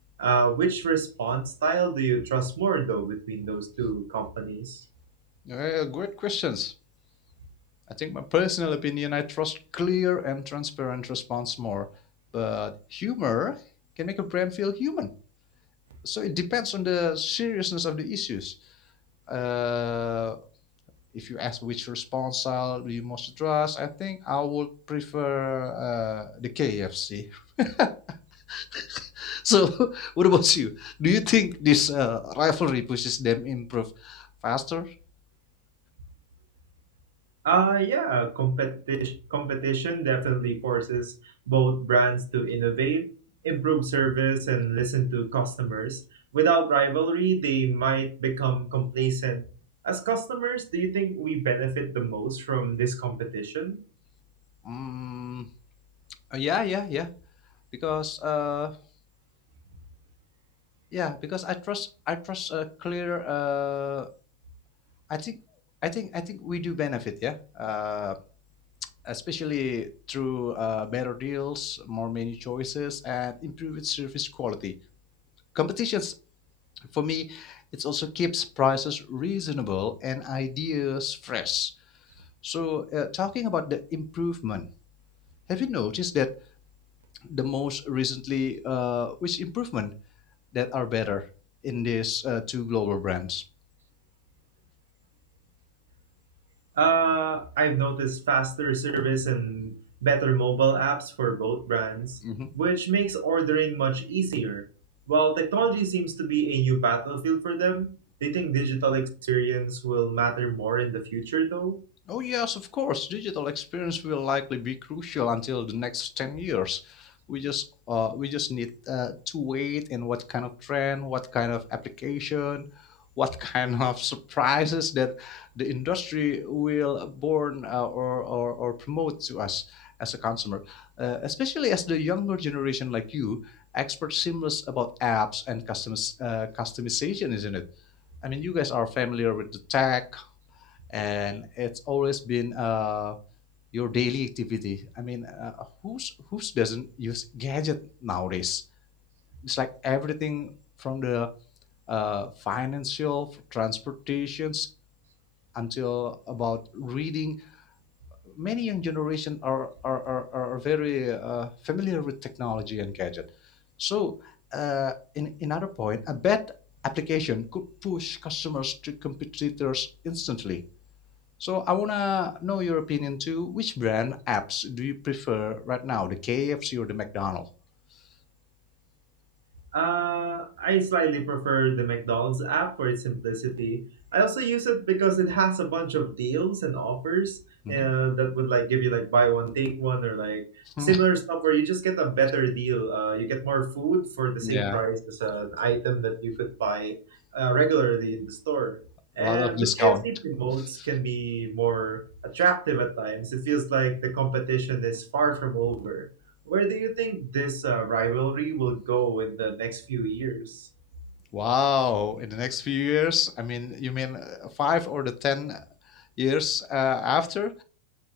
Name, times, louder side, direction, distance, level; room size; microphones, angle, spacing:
voice 1, 0.2-4.8 37.4-41.1 41.5-43.1 43.4-46.0 46.3-49.4 49.8-53.8 96.8-99.7 100.0-102.2 102.5-104.6 105.1-111.8 179.7-183.8 184.1-187.4 187.7-190.4 190.8-197.0 197.3-198.8 199.2-206.1 206.5-210.7, right 6 dB, 60° right, 0.7 m, -26 dB
voice 2, 5.5-6.7 8.0-11.9 12.3-13.6 14.0-15.1 16.0-18.5 19.3-20.4 21.1-28.2 28.5-34.9 54.6-55.5 56.3-57.1 57.8-58.7 60.9-64.1 65.1-65.3 65.8-68.2 69.0-74.7 75.5-76.1 76.9-81.7 82.4-84.7 85.5-86.3 87.2-89.9 90.5-91.3 91.6-93.4 102.2-102.5 112.1-122.6 123.2-137.6 138.2-140.3 140.9-143.2 143.7-147.8 148.0-148.6 149.4-150.5 150.8-151.3 151.9-154.7 155.5-157.5 158.3-163.2 163.8-166.4 166.9-170.6 171.4-177.5 187.7-187.9 190.8-191.0 194.4-194.8 199.2-200.0 200.6-200.9 211.3-215.6 215.9-217.6, left 8 dB, 30° left, 0.5 m, -29 dB
6.5 x 2.6 x 2.8 m
figure-of-eight pair, 90°, 0 cm